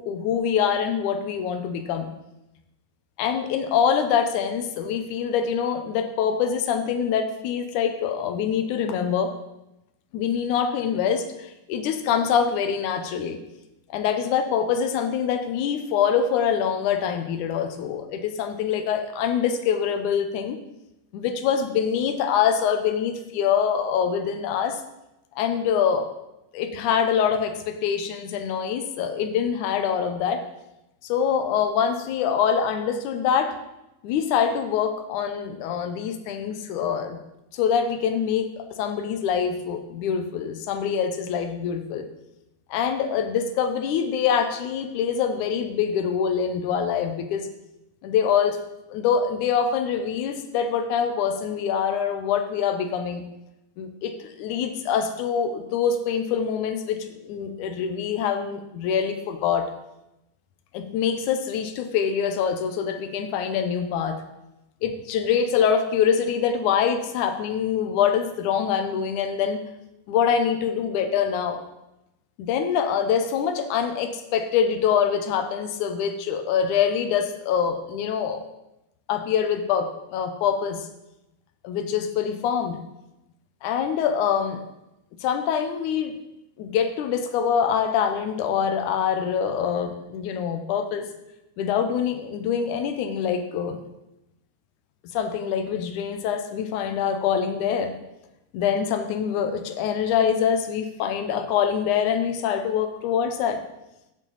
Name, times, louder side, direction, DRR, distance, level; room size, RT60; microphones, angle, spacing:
voice 1, 0.0-2.1 3.2-9.3 10.1-13.4 13.9-20.6 21.1-24.8 25.4-26.1 26.5-30.4 31.0-33.5 34.0-37.2 37.5-38.5 38.8-42.1 42.7-47.5 48.0-48.6 48.9-53.2 53.8-59.7 60.7-64.2 64.8-69.6 70.1-71.6 72.4-78.4 79.1-80.9 81.6-82.8 83.6-84.6 85.2-86.1 86.6-91.1 91.6-93.8 95.1-97.9 98.5-103.6, left 7 dB, 90° left, 7 dB, 2.2 m, -24 dB
8.8 x 7.4 x 4.0 m, 0.92 s
omnidirectional pair, 3.5 m